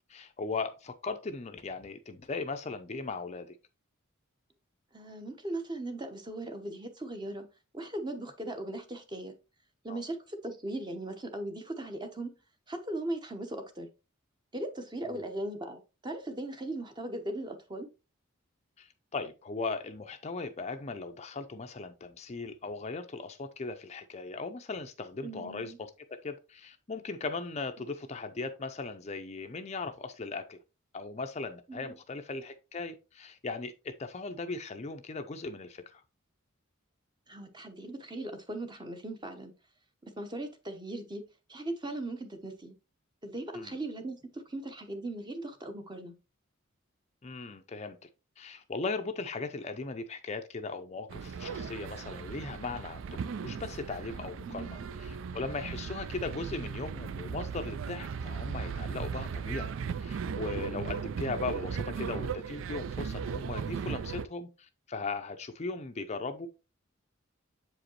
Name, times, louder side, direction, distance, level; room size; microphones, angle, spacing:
voice 1, 0.0-3.6 9.9-10.0 15.1-15.2 18.8-25.7 26.1-30.6 30.9-36.0 43.5-43.8 47.2-48.1 48.4-59.7 60.0-66.5, left 3 dB, 30° left, 0.5 m, -38 dB
voice 2, 4.9-7.4 7.7-9.3 9.8-12.3 12.7-13.9 14.5-17.9 25.2-25.8 31.7-32.0 37.3-39.5 40.2-41.2 41.5-42.7 43.2-46.1 54.5-54.9 60.6-61.1, right 1 dB, 20° right, 0.8 m, -38 dB
sound 1, 51.1-64.3, right 6 dB, 65° right, 0.4 m, -37 dB
7.4 x 5.0 x 3.0 m
head